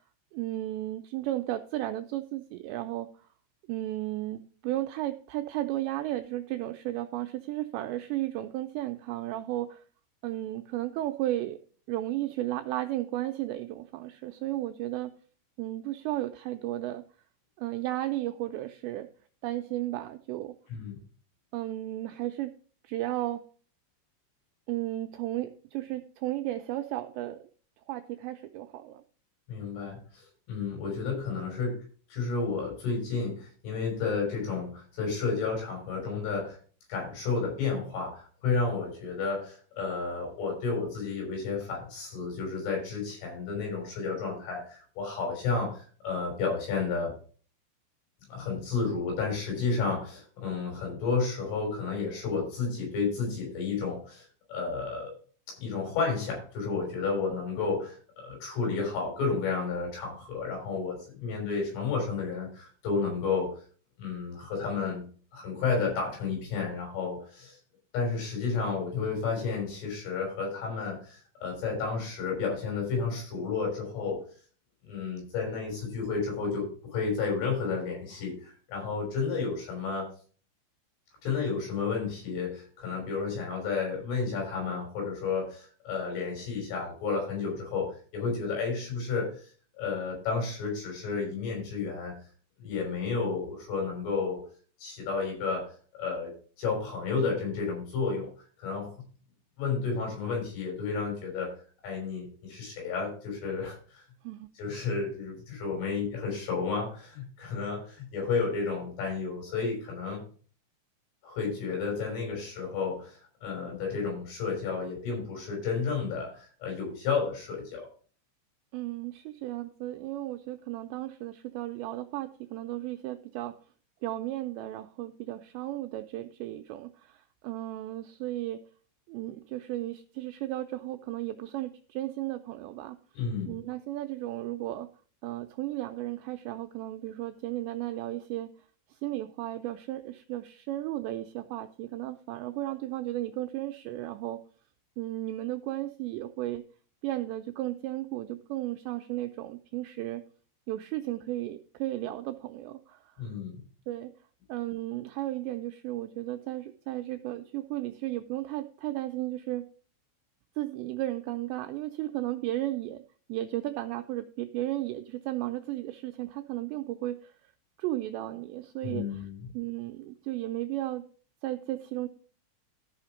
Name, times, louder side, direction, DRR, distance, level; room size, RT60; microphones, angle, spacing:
voice 1, 0.3-3.1 3.7-9.8 10.2-11.6 11.9-15.1 15.6-17.0 17.6-19.1 19.4-20.5 21.5-22.5 22.8-23.4 24.7-27.4 27.9-29.0 104.2-104.5 118.7-123.5 124.0-128.6 129.1-133.0 133.5-134.9 135.2-138.5 138.9-144.4 145.0-146.6 147.0-150.2 150.7-153.3 153.9-154.1 154.5-159.7 160.6-163.0 163.3-167.3 167.8-169.2 169.5-171.0 171.4-172.1, right 15 dB, 85° right, 7 dB, 2.5 m, -34 dB
voice 2, 29.5-31.8 32.1-36.6 36.9-47.1 48.3-55.1 55.5-63.5 64.0-65.0 65.3-67.6 67.9-74.2 74.8-80.1 81.2-89.5 89.8-92.1 92.6-94.4 94.8-95.7 96.0-96.3 96.6-98.3 98.6-99.0 99.6-101.5 101.8-104.0 104.6-110.2 111.2-117.9 133.1-133.5 153.2-153.6 168.8-169.4, left 4 dB, 75° left, 0 dB, 8.3 m, -31 dB
13.5 x 5.8 x 4.9 m, 0.41 s
omnidirectional pair, 5.6 m